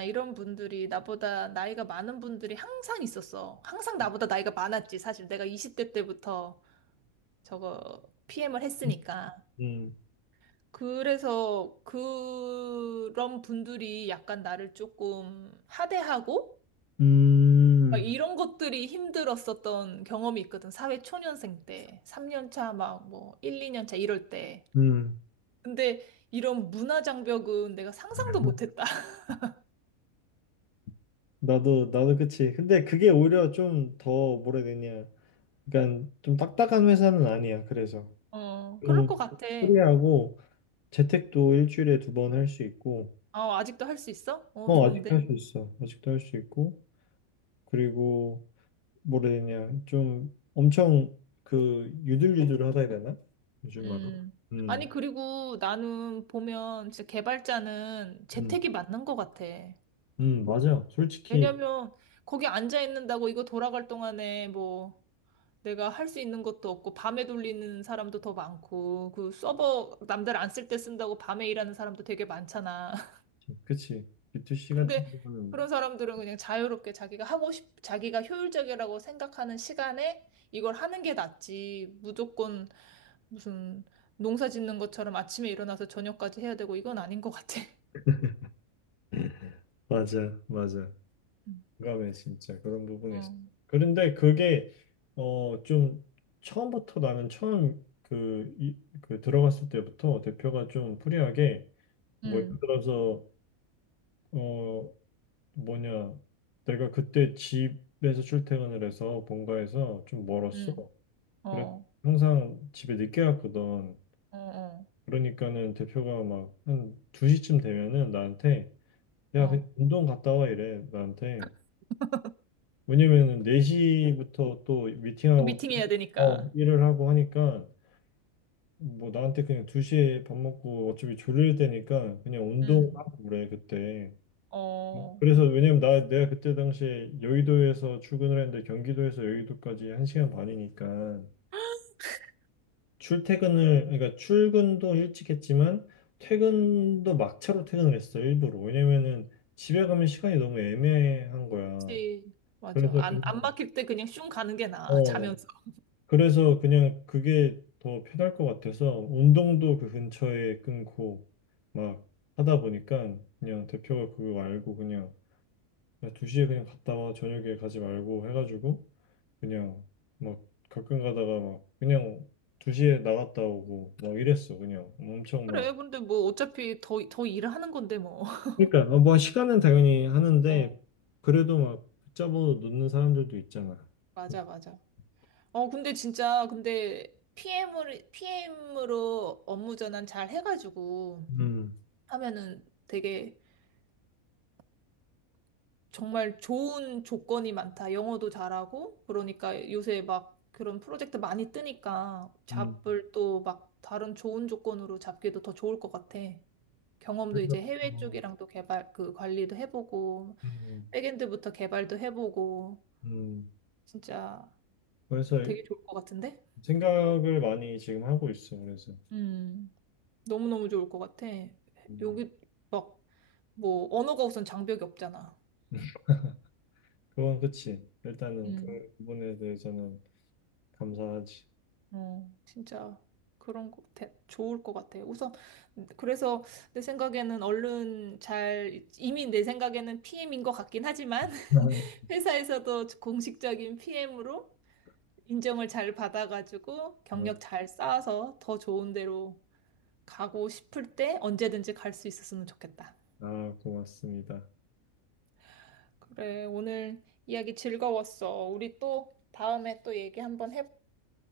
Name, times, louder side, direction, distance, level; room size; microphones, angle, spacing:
voice 1, 0.0-6.5 7.5-8.0 8.3-9.4 10.7-16.5 17.9-24.6 25.6-29.6 38.3-39.7 43.3-45.1 53.8-54.3 54.7-59.7 61.3-61.9 62.3-64.9 65.6-73.2 74.7-75.1 75.5-80.2 80.5-83.8 84.2-87.7 91.5-91.6 93.1-93.5 102.2-102.6 110.5-110.8 111.4-111.8 114.3-114.9 119.4-119.6 121.4-121.5 122.0-122.3 125.4-126.4 132.6-133.0 134.5-135.2 141.5-142.3 151.9-152.2 152.6-155.4 175.5-178.6 180.5-180.7 184.2-184.8 185.5-187.1 187.4-191.3 192.1-192.6 192.9-193.3 195.9-200.3 200.6-206.4 207.0-210.5 210.9-212.8 214.0-214.5 215.4-215.6 215.9-216.4 219.1-219.7 220.3-221.5 221.8-222.3 222.7-222.9 223.6-225.3 228.4-228.8 231.9-233.0 233.4-244.4 245.3-249.3 250.1-252.9 255.4-255.8 256.1-257.0 257.3-259.1 259.3-260.7, right 10 dB, 90° right, 1.3 m, -34 dB
voice 2, 9.6-9.9 17.0-18.0 24.7-25.2 28.2-28.5 31.4-35.1 35.7-38.1 38.8-39.1 39.6-40.3 40.9-43.1 44.7-46.7 47.7-48.4 49.0-50.3 50.6-51.1 51.5-53.2 53.6-54.0 54.5-54.8 58.3-58.5 60.2-61.5 73.7-74.0 74.3-74.9 75.3-75.6 88.1-88.3 89.1-89.5 89.9-90.9 91.8-93.3 93.7-94.7 95.2-96.0 96.4-97.8 98.1-98.7 99.1-101.6 102.2-103.2 104.3-104.9 105.6-106.2 106.7-107.8 108.0-110.9 111.5-111.6 112.0-113.9 115.1-118.7 119.3-121.5 122.9-125.6 126.2-127.7 128.8-134.1 134.9-141.3 143.0-145.8 146.2-149.3 149.6-152.0 152.7-153.3 154.9-155.3 156.1-161.2 161.7-162.0 162.4-165.1 166.0-168.8 169.4-169.8 170.2-170.4 170.7-172.2 172.7-175.6 178.6-180.7 181.2-181.8 182.2-183.8 191.3-191.7 202.5-202.7 207.3-207.6 207.9-208.1 210.4-210.8 213.0-213.5 215.1-215.6 216.7-219.0 221.9-222.1 225.7-226.3 227.2-230.0 230.8-231.4 241.5-241.9 247.1-247.3 253.2-254.4, left 8 dB, 75° left, 1.3 m, -26 dB
29.5 x 12.0 x 2.3 m
omnidirectional pair, 1.5 m